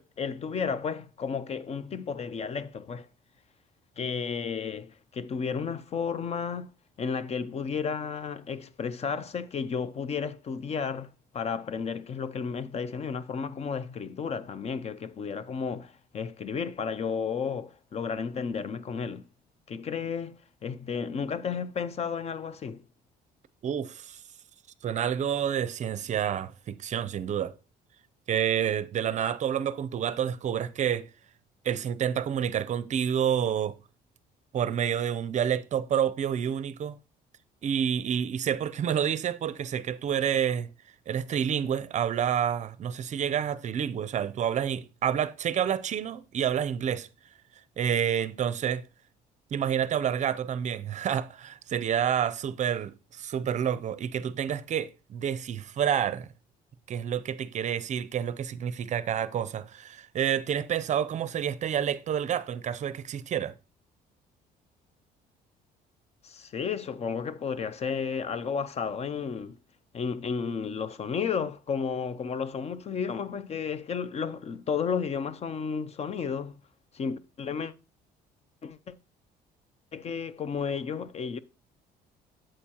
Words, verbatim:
él tuviera pues como que un tipo de dialecto, pues, que, que tuviera una forma en la que él pudiera expresarse, que yo pudiera estudiar para aprender qué es lo que él me está diciendo y una forma como de escritura también, que, que pudiera como escribir para yo lograr entenderme con él. ¿Qué crees? Este, ¿nunca te has pensado en algo así? Uf, suena algo de ciencia ficción, sin duda. Que de la nada tú hablando con tu gato descubras que él se intenta comunicar contigo por medio de un dialecto propio y único. Y, y- y sé por qué me lo dices, porque sé que tú eres, eres trilingüe, hablas, no sé si llegas a trilingüe, o sea, tú hablas, y hablas, sé que hablas chino y hablas inglés. Eh, entonces, imagínate hablar gato también. Sería súper, súper loco. Y que tú tengas que descifrar qué es lo que te quiere decir, qué es lo que significa cada cosa. Eh, ¿tienes pensado cómo sería este dialecto del gato en caso de que existiera? Sí, supongo que podría ser algo basado en, en, en los sonidos, como, como lo son muchos idiomas, pues que es que los- todos los idiomas son sonidos, simplemente que como ellos, ellos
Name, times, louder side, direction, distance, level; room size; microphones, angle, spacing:
voice 1, 0.0-3.1 4.0-6.7 7.0-19.3 19.7-22.8 66.2-69.6 69.9-76.6 76.9-77.7 78.6-78.9 79.9-81.4, left 6 dB, 40° left, 0.6 m, -33 dB
voice 2, 23.6-24.2 24.8-27.5 28.3-31.1 31.6-33.7 34.5-37.0 37.6-40.7 41.1-47.1 47.8-48.8 49.5-56.3 56.9-63.5, right 9 dB, 45° right, 0.5 m, -29 dB
8.6 x 7.7 x 2.9 m
cardioid pair, 110°, 17 cm